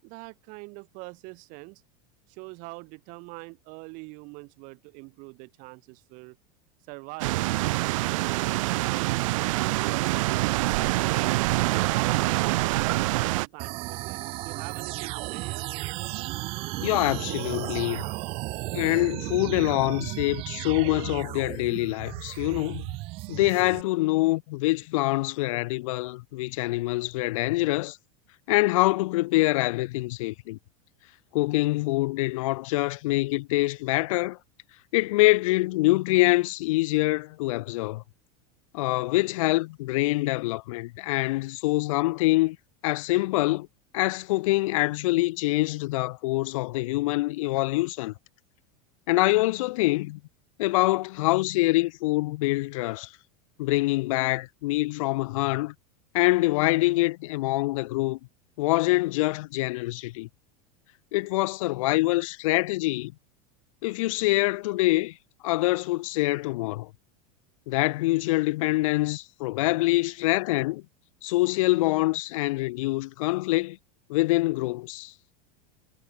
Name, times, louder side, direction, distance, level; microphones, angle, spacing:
voice 1, 0.0-1.8 2.3-6.4 6.9-7.5 8.1-11.2 11.6-15.6, right 29 dB, 50° right, 6.5 m, -42 dB
sound 1, 7.2-13.5, right 21 dB, 65° right, 0.8 m, -25 dB
sound 2, 13.6-23.8, right 21 dB, 35° right, 0.4 m, -34 dB
voice 2, 16.8-18.0 18.7-23.0 23.3-28.0 28.5-30.6 31.3-34.4 34.9-38.0 38.7-42.6 42.8-43.7 43.9-48.1 49.1-50.2 50.6-53.1 53.6-55.7 56.1-58.2 58.6-60.3 61.1-63.1 63.8-65.2 65.4-66.9 67.7-70.8 71.2-73.8 74.1-75.1, left 20 dB, 70° left, 0.8 m, -25 dB
supercardioid pair, 160°, 18 cm